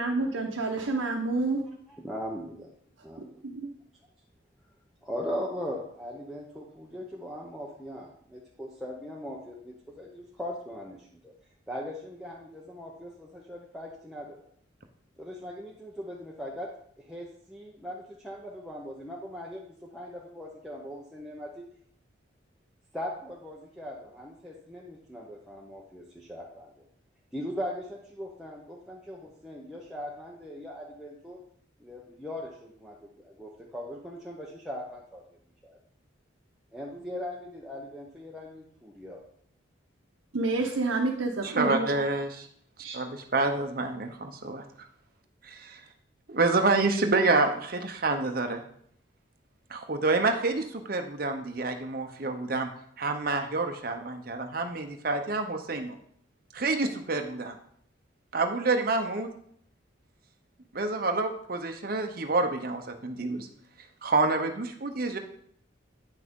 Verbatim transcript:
محمود جان چالش محمود من بودم. آره آقا علی بنتو پوریا که با هم مافیا هم مهدی خسروی هم مافیا مهدی خسروی دیروز کارت به من نشون داد برگشت میگه حمیدرضا مافیاست واسه شاری فکتی نداره داداش مگه میتونی تو بدون فکت حسی من تو چند دفعه با هم بازی من با مهیار بیست و پنج دفعه بازی کردم با حسین نعمتی صد بار بازی کردم هنوز حسی نمیتونم بفهمم مافیاست چه شهرونده دیروز برگشتم چی گفتم گفتم که حسین یا شهرونده یا علی بنتو یارشون اومد گفته کاور کنه چون داشته شهروند تارگت می‌کرد امروز یه رنگ میدید علی بنتو یه رنگ میدید پوریا مرسی حمیدرضا چالش چالش بعد از من میخوام صحبت کنم بذار من یه چیزی بگم خیلی خنده داره خدای من خیلی سوپر بودم دیگه اگه مافیا بودم هم مهیار رو شهروند کردم هم مهدی فتحی هم حسین رو خیلی سوپر بودم قبول داری محمود؟ بذار حالا پوزیشن هیوا رو بگم واسهتون دیروز خانه به دوش بود یه جا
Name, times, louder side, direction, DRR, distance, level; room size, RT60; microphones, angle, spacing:
voice 1, 0.0-1.6 3.4-3.7 40.3-41.3 41.6-42.0 42.8-42.9, right 3 dB, 85° right, -1 dB, 0.9 m, -28 dB
voice 2, 2.0-2.7 3.0-3.4 5.0-11.3 11.7-14.5 15.2-16.7 17.0-21.7 22.9-26.9 27.3-31.4 31.8-35.2 35.6-35.8 36.7-39.2, equal, ahead, -4 dB, 0.7 m, -39 dB
voice 3, 41.6-42.3 42.9-43.0 43.3-44.6 45.4-45.8 46.3-48.6 49.7-52.7 53.0-56.0 56.5-57.5 58.3-59.3 60.7-63.5 64.0-65.2, right 3 dB, 45° right, 5 dB, 0.8 m, -28 dB
9.0 x 6.1 x 3.7 m, 0.66 s
head